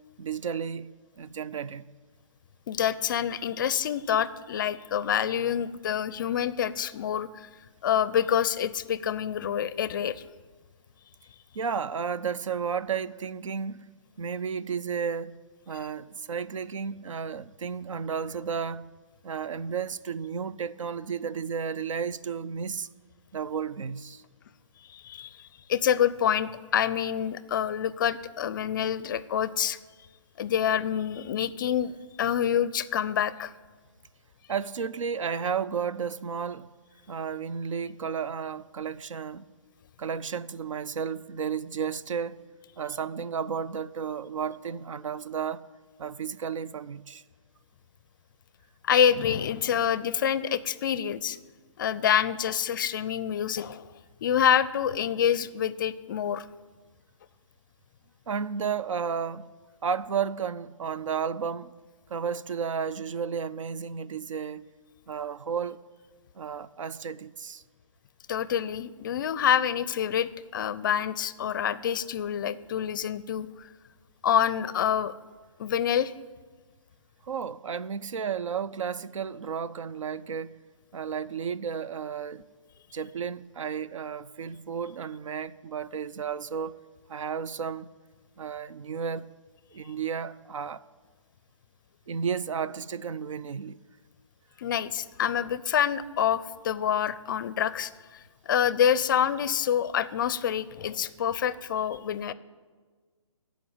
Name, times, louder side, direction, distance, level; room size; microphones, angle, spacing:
voice 1, 0.2-1.9 11.5-13.9 14.2-15.4 15.7-18.9 19.2-22.9 23.3-24.2 34.5-36.7 37.1-39.5 40.0-42.4 42.8-45.7 46.0-47.2 58.3-59.5 59.8-61.7 62.1-64.7 65.1-65.8 66.4-67.6 77.2-80.5 80.9-82.4 82.9-86.8 87.1-87.9 88.4-89.3 89.7-90.8 92.1-93.8, right 6 dB, 75° right, 0.5 m, -33 dB
voice 2, 2.7-7.5 7.8-10.2 24.9-29.8 30.4-31.9 32.2-33.5 48.8-51.4 51.8-53.9 54.2-56.5 68.3-73.7 74.2-75.1 75.6-76.1 94.6-102.3, left 9 dB, 40° left, 0.4 m, -27 dB
13.0 x 5.1 x 8.8 m
hypercardioid pair, 145°, 17 cm